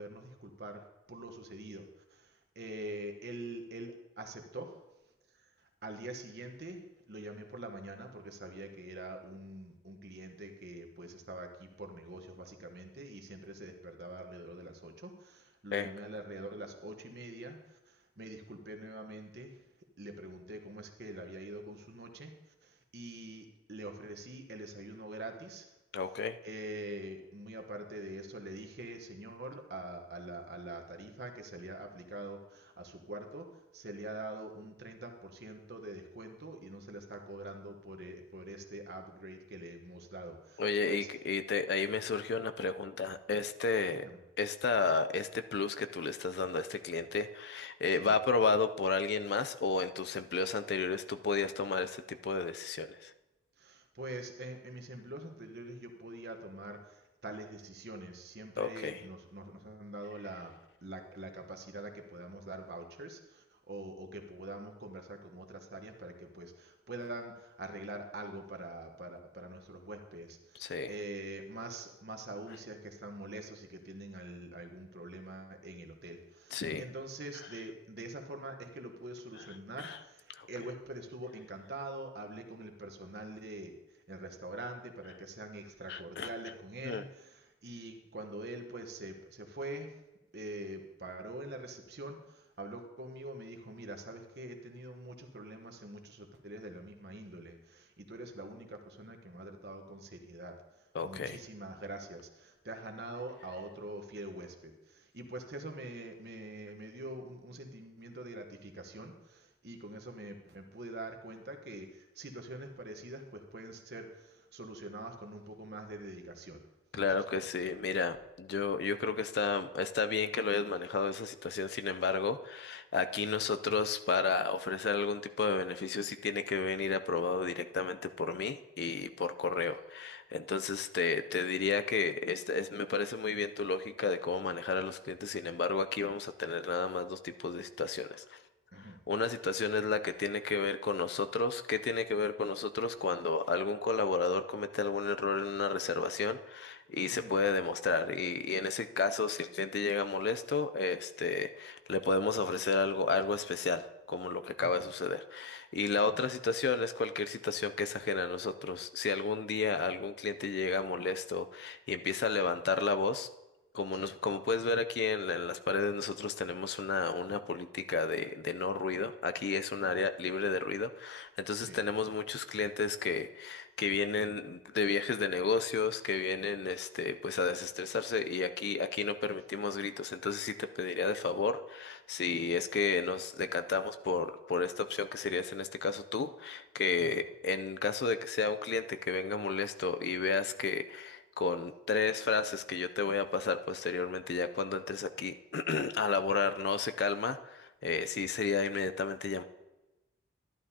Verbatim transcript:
podernos disculpar por lo sucedido. Eh, él, él aceptó. Al día siguiente lo llamé por la mañana porque sabía que era un, un cliente que pues estaba aquí por negocios básicamente y siempre se despertaba alrededor de las ocho. Lo Sí. llamé alrededor de las ocho y media, me disculpé nuevamente, le pregunté cómo es que le había ido con su noche y le ofrecí el desayuno gratis. Ok. Eh, muy aparte de eso, le dije, señor, a, a la, a la tarifa que se le ha aplicado a su cuarto, se le ha dado un treinta por ciento de descuento y no se le está cobrando por, eh, por este upgrade que le hemos dado. Oye, Pues, y, y te- ahí me surgió una pregunta. Este, dígame. esta, este plus que tú le estás dando a este cliente, eh, ¿va aprobado por alguien más o en tus empleos anteriores tú podías tomar este tipo de decisiones? Pues en, en mis empleos anteriores yo podía tomar tales decisiones. Ok, Siempre nos, nos- nos han dado la, la- la capacidad a que podamos dar vouchers o, o que podamos conversar con otras áreas para que pues puedan arreglar algo para, para- para nuestros huéspedes. sí, Eh, más, más aún si es que están molestos y que tienen al- algún problema en el hotel. sí, Entonces, de, de esa forma es que lo pude solucionar. ok, El huésped estuvo encantado, hablé con el personal del restaurante para que sean extra cordiales con él mm, y cuando él pues se, se fue, eh, paró en la recepción, habló conmigo, me dijo, mira, sabes que he tenido muchos problemas en muchos hoteles de la misma índole y tú eres la única persona que me ha tratado con seriedad. ok, Muchísimas gracias. Te has ganado a otro fiel huésped. Y pues eso me, me- me dio un, un sentimiento de gratificación y con eso me, me pude dar cuenta que situaciones parecidas pues pueden ser solucionadas con un poco más de dedicación. Y eso claro es que todo. sí. Mira, yo, yo creo que está, está bien que lo hayas manejado esa situación. Sin embargo, aquí nosotros para ofrecer algún tipo de beneficio sí tiene que venir aprobado directamente por mí y por correo. Entonces te, te diría que esta es, me parece muy bien tu lógica de cómo manejar a los clientes. Sin embargo, aquí vamos a tener nada más dos tipos de situaciones. Ujú. Una situación es la que tiene que ver con nosotros. ¿Qué tiene que ver con nosotros cuando algún colaborador comete algún error en una reservación y se Ujú. puede demostrar? Y, y en ese caso, si el cliente llega molesto, este, le podemos ofrecer algo, algo especial, como lo que acaba de Ujú. suceder. Y la otra Ujú. situación es cualquier situación que es ajena a nosotros. Si algún día algún cliente llega molesto y empieza a levantar la voz, como nos, Sí. como puedes ver aquí en, la- en las paredes, nosotros tenemos una, una política de, de no ruido. Aquí es un área libre de ruido. Entonces Sí. tenemos muchos clientes que, que vienen de viajes de negocios, que vienen este, pues a desestresarse y aquí, aquí no permitimos gritos. Entonces sí te pediría de favor, si es que nos decantamos por, por esta opción que serías en este caso tú, Ujú. que en caso de que sea un cliente que venga molesto y veas que con tres frases que yo te voy a pasar posteriormente, ya cuando entres aquí a laborar, no se calma, eh, sí sería inmediatamente llamado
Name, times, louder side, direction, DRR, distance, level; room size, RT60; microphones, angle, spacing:
voice 1, 0.0-4.8 5.4-19.7 20.0-22.3 22.6-25.7 26.4-41.1 43.9-44.2 48.0-48.1 53.6-60.5 60.8-90.0 90.3-100.6 101.0-116.6 117.0-117.4 138.7-139.0 147.1-147.3 154.6-154.8 156.1-156.2 163.9-164.1 169.8-170.0 171.6-171.8 187.0-187.2, right 1 dB, 60° right, 5 dB, 1.0 m, -45 dB
voice 2, 25.9-26.4 40.6-44.0 44.4-53.1 58.6-59.0 70.6-70.9 76.5-76.8 79.8-79.9 80.4-80.5 85.9-86.3 86.8-87.0 100.9-101.4 116.9-138.4 138.8-163.3 163.7-199.4, left 4 dB, 60° left, 12 dB, 0.4 m, -32 dB
11.5 x 11.0 x 2.8 m, 0.98 s
head